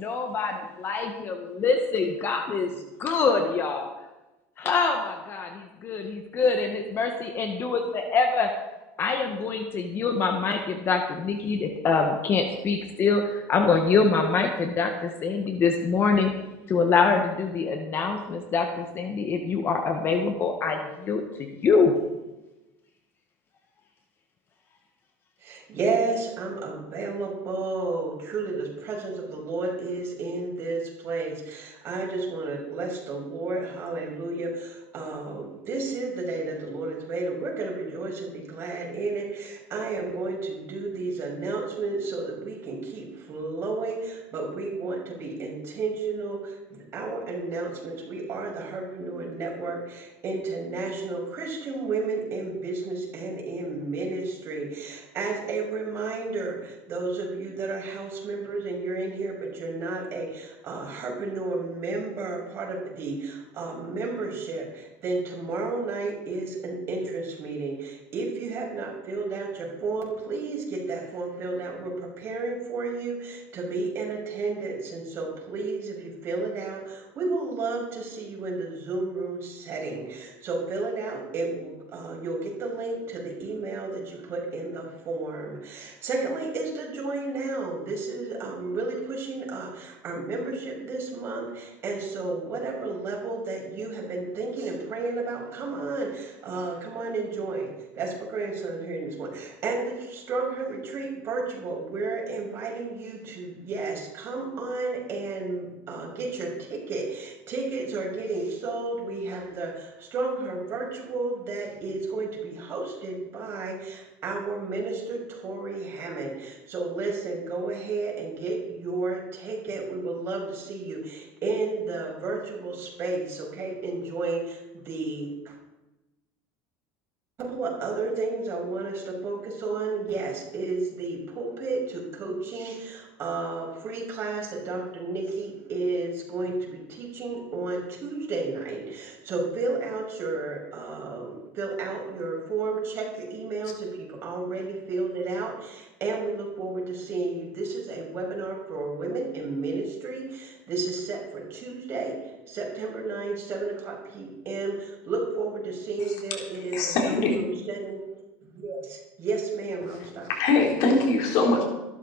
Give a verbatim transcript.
Nobody like him. Listen, God is good, y'all. Oh my God, he's good, he's good, and his mercy endures forever. I am going to yield my mic if Doctor Nikki um, can't speak still. I'm going to yield my mic to Doctor Sandy this morning to allow her to do the announcements. Doctor Sandy, if you are available, I yield to you. Yes, I'm available. Truly, the presence of the Lord is in this place. I just want to bless the Lord. Hallelujah. Uh, this is the day that the Lord has made, and we're going to rejoice and be glad in it. I am going to do these announcements so that we can keep flowing, but we want to be intentional. Our announcements, we are the Herpreneur Network, International Christian Women in Business and in Ministry. As a reminder, those of you that are house members and you're in here, but you're not a uh, Herpreneur member, part of the uh, membership, then tomorrow night is an entrance meeting. If you have not filled out your form, please get that form filled out. We're preparing for you to be in attendance. And so please, if you fill it out, we will love to see you in the Zoom room setting. So fill it out. It will. Uh, you'll get the link to the email that you put in the form. Secondly, is the Join Now. This is um, really pushing uh, our membership this month. And so whatever level that you have been thinking and praying about, come on, uh, come on and join. That's my grandson hearing this morning. And the Strong Heart Retreat virtual, we're inviting you to, yes, come on and uh, get your ticket. Tickets are getting sold. We have the Strong Heart virtual that is going to be hosted by our minister, Tori Hammond. So listen, go ahead and get your ticket. We would love to see you in the virtual space, okay? Enjoying the couple of other things I want us to focus on, yes, is the Pulpit to Coaching uh, free class that Doctor Nikki is going to be teaching on Tuesday night. So fill out your um, fill out your form, check your emails if you've already filled it out, and we look forward to seeing you. This is a webinar for women in ministry. This is set for Tuesday, September ninth, seven o'clock p m Look forward to seeing you there. It is a Zoom Sandy, room setting. Yes, yes, ma'am. I'll stop. hey, thank you so much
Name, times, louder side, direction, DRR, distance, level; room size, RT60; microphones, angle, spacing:
voice 1, 0.0-3.9 4.6-8.5 9.0-16.3 16.7-21.9, left 4 dB, 35° left, 5 dB, 1.7 m, -25 dB
voice 2, 25.4-125.6 127.4-158.0 158.4-160.3 160.8-161.1, right 3 dB, 40° right, -1 dB, 6.4 m, -32 dB
voice 3, 156.7-157.4 160.3-161.6, left 3 dB, 65° left, 1 dB, 3.7 m, -22 dB
16.0 x 13.0 x 4.3 m, 1.0 s
supercardioid pair, 125°, 6 cm